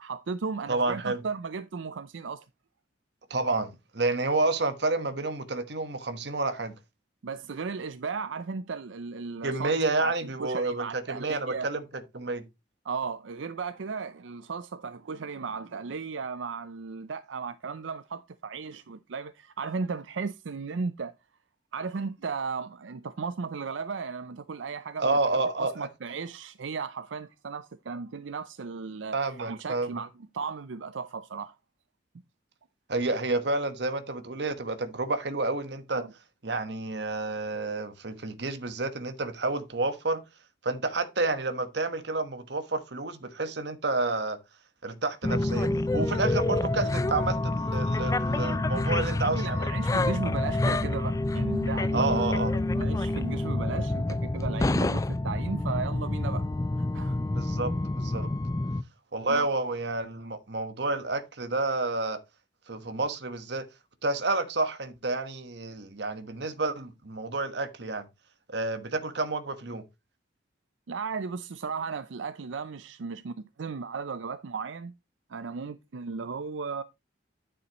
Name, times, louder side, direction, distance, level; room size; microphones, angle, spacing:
voice 1, 0.0-2.5 7.2-9.7 10.0-10.1 10.4-11.7 12.8-21.1 21.7-25.2 25.6-31.6 35.9-36.1 49.2-52.2 52.5-56.5 56.7-57.2 59.3-59.5 70.9-74.9 75.3-76.8, right 5 dB, 85° right, 0.5 m, -35 dB
voice 2, 0.7-1.2 3.3-6.7 9.4-11.8 12.1-12.5 25.0-25.9 29.1-29.9 32.9-36.0 36.4-40.2 40.6-44.4 44.8-49.7 51.9-52.5 57.3-58.3 59.1-62.2 62.7-63.7 64.0-68.1 68.5-69.8, right 3 dB, 60° right, 1.2 m, -30 dB
sound 1, 45.2-58.8, left 2 dB, 15° left, 0.4 m, -28 dB
9.5 x 8.3 x 3.0 m
head